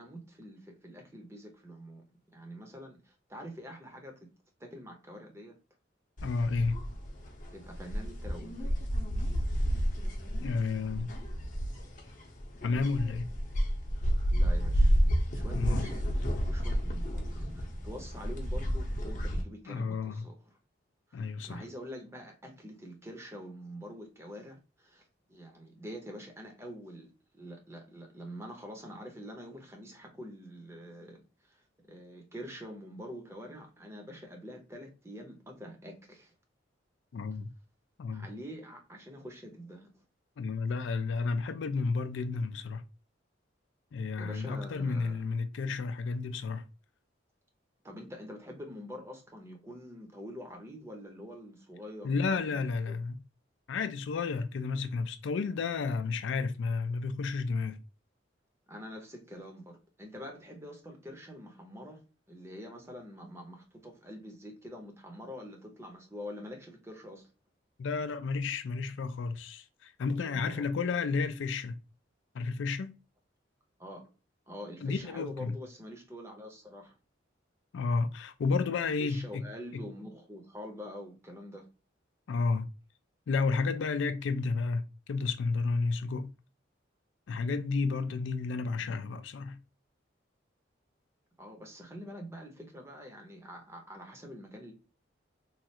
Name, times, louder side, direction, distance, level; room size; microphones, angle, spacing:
voice 1, 0.0-2.0 2.3-4.3 4.6-5.6 7.5-8.9 14.3-14.9 15.3-16.1 16.4-20.4 21.1-31.6 31.9-36.3 38.1-39.9 44.2-45.3 47.8-53.0 58.7-62.0 62.3-67.3 70.2-70.9 73.8-74.1 74.5-77.0 79.0-81.7 88.8-89.1 91.4-94.7, equal, 15° right, 0.7 m, -46 dB
voice 2, 6.2-6.8 10.4-11.1 12.6-13.3 15.5-15.9 19.7-20.3 21.1-21.6 37.1-37.5 38.0-38.3 40.4-42.8 43.9-46.6 52.0-53.2 53.7-57.8 67.8-71.8 72.3-73.0 74.8-75.6 77.7-79.4 82.3-82.7 83.3-86.3 87.3-89.6, left 4 dB, 75° left, 0.4 m, -31 dB
sound 1, 6.2-19.4, equal, 45° left, 0.7 m, -31 dB
3.1 x 2.4 x 2.7 m
head